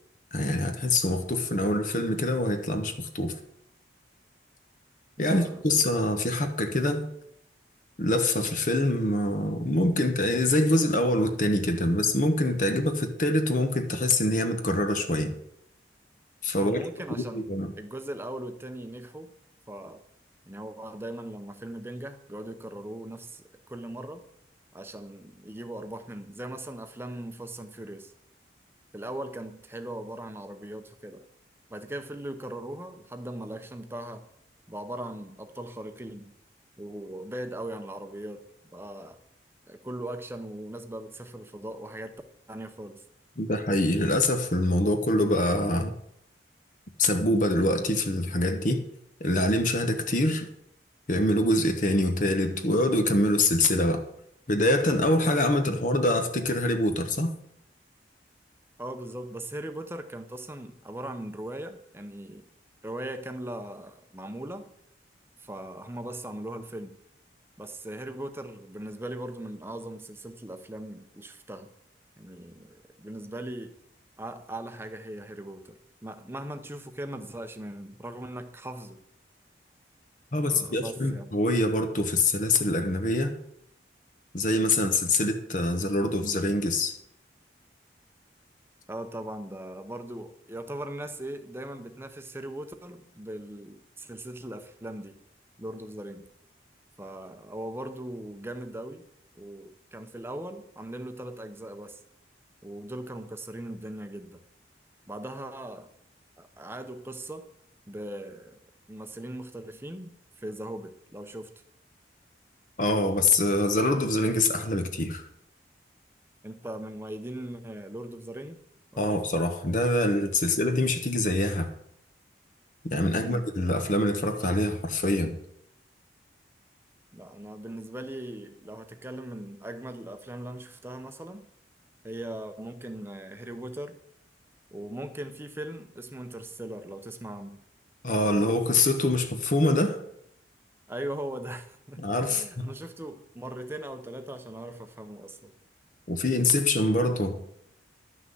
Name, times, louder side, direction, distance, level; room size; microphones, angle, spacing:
voice 1, 0.3-3.3 5.2-7.1 8.0-15.3 16.4-16.8 17.3-17.7 43.4-45.9 47.0-48.9 49.2-50.5 51.1-54.1 54.5-57.3 80.3-83.4 84.3-87.0 112.8-115.2 119.0-121.7 122.8-125.3 138.0-140.0 142.0-142.7 146.1-147.4, left 1 dB, 45° left, 1.1 m, -25 dB
voice 2, 5.2-5.6 16.6-17.5 17.8-19.3 19.7-20.0 20.5-24.3 24.7-28.1 28.9-31.2 31.7-34.3 34.7-36.3 36.8-38.4 38.7-39.2 39.7-42.2 42.5-43.0 58.8-62.4 62.8-64.6 65.4-67.0 67.6-71.7 72.2-73.7 74.2-79.0 80.5-81.3 88.9-95.2 95.6-96.3 97.0-99.1 99.4-102.0 102.6-104.4 105.1-105.9 106.4-107.5 107.9-108.6 108.9-111.5 116.4-118.6 118.9-119.2 123.2-123.5 127.1-131.5 132.0-134.0 134.7-137.6 140.9-142.0 142.3-145.5, right 1 dB, 15° right, 0.9 m, -39 dB
11.5 x 6.0 x 7.8 m
head